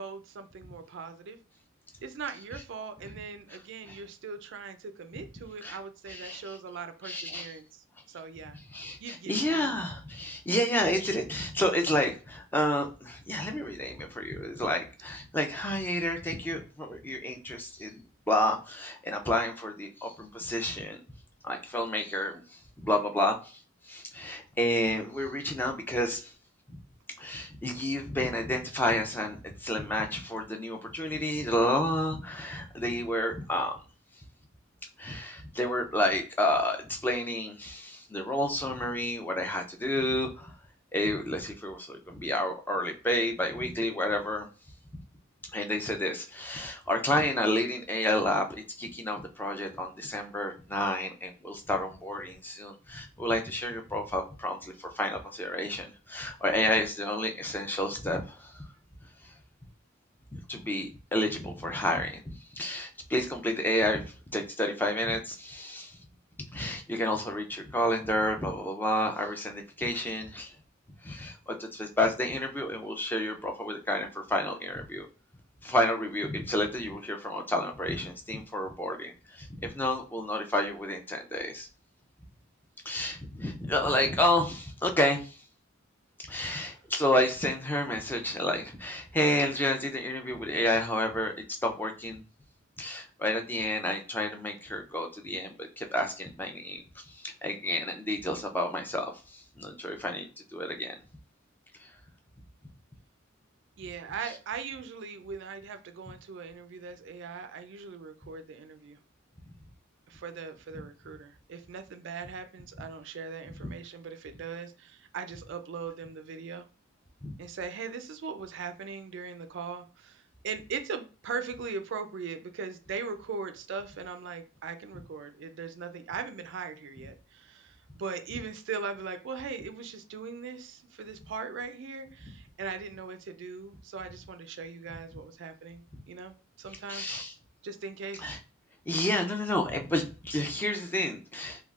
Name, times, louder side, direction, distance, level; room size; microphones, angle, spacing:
voice 1, 0.0-1.4 2.0-8.6 9.0-9.7 103.8-109.0 110.1-116.7 117.4-137.2 137.6-138.4, right 5 dB, 65° right, 0.4 m, -40 dB
voice 2, 2.3-2.6 3.0-3.1 3.9-4.0 5.6-5.8 6.1-6.6 7.0-7.5 8.7-18.0 18.3-21.0 21.4-22.4 22.8-23.6 23.9-26.3 27.2-33.7 35.0-40.5 40.9-44.5 44.9-45.0 45.5-58.7 60.3-65.9 66.5-70.5 71.0-75.1 75.6-81.7 82.9-85.4 86.3-91.3 91.6-92.2 92.8-99.1 99.3-100.9 104.2-104.4 113.6-113.7 117.2-117.3 136.9-137.3 138.1-138.4 138.9-141.6, left 1 dB, 10° left, 0.4 m, -30 dB
3.4 x 2.3 x 2.3 m
head